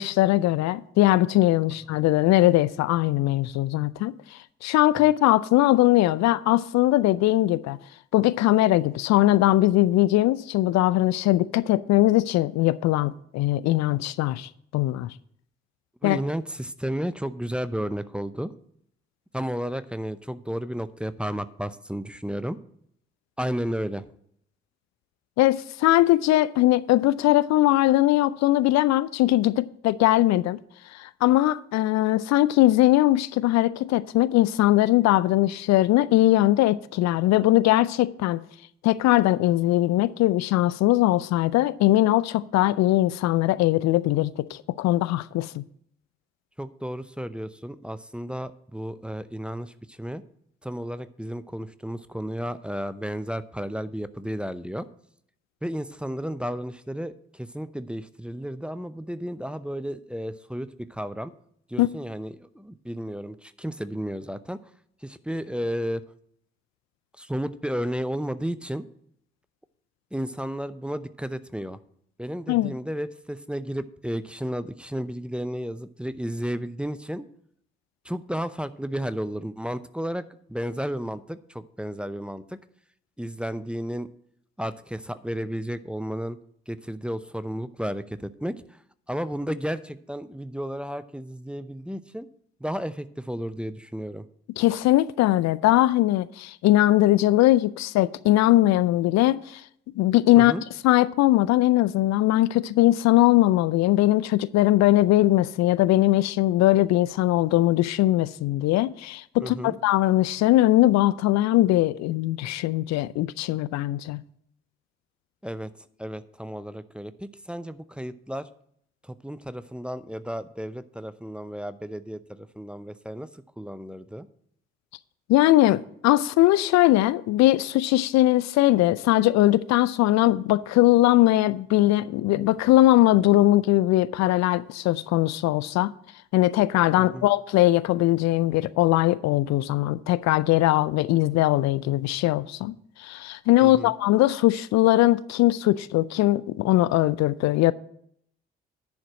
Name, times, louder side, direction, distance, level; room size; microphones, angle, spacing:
voice 1, 0.0-7.8 8.1-15.1 16.0-16.2 25.4-30.6 30.9-38.4 38.8-45.6 61.8-61.9 72.5-72.7 94.6-99.6 100.0-100.5 100.8-114.2 125.3-135.9 136.3-147.7, left 16 dB, 60° left, 0.5 m, -20 dB
voice 2, 16.0-18.5 19.3-22.6 23.4-24.1 46.6-50.2 50.6-54.9 55.6-61.3 61.7-64.6 65.0-66.0 67.2-68.9 70.1-71.8 72.2-77.2 78.0-80.2 80.5-82.6 83.2-84.1 84.6-86.4 86.7-88.8 89.1-92.3 92.6-94.3 100.4-100.6 109.4-109.8 115.4-115.7 116.0-118.5 119.0-124.3 137.0-137.3 143.6-143.9, equal, 5° right, 0.6 m, -33 dB
10.5 x 4.6 x 7.4 m
hypercardioid pair, 40°, 30 cm